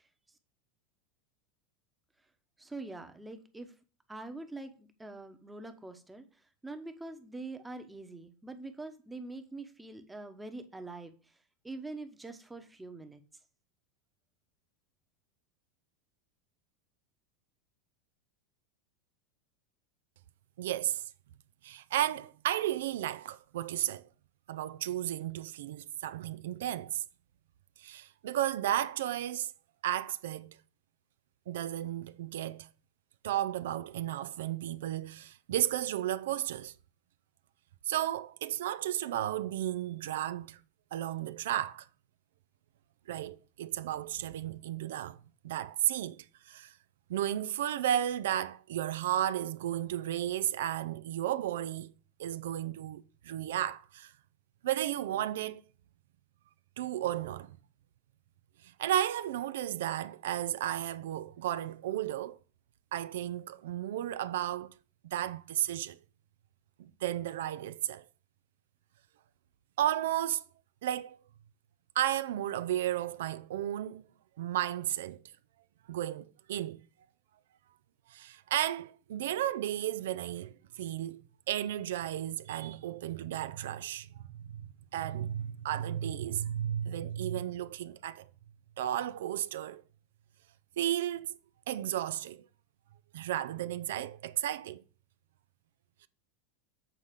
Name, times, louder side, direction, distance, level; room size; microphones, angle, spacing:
voice 1, 2.6-3.7 4.1-6.2 6.6-11.4 11.6-13.2, right 2 dB, 10° right, 1.0 m, -44 dB
voice 2, 20.6-21.0 21.6-24.1 24.5-27.0 27.8-29.5 29.8-30.6 31.5-32.7 33.2-36.7 37.9-40.6 40.9-41.9 43.1-45.2 45.4-46.7 47.1-51.9 52.2-54.1 54.6-55.6 56.8-57.6 58.8-62.4 62.9-64.7 65.0-66.0 66.8-68.0 69.8-70.4 70.8-71.2 72.0-74.0 74.4-75.2 75.9-76.8 78.1-81.2 81.5-84.6 84.9-88.3 88.8-89.8 90.8-91.4 91.7-92.5 93.1-94.8, right 12 dB, 70° right, 0.4 m, -33 dB
7.4 x 4.1 x 5.0 m
hypercardioid pair, 90°, 0 cm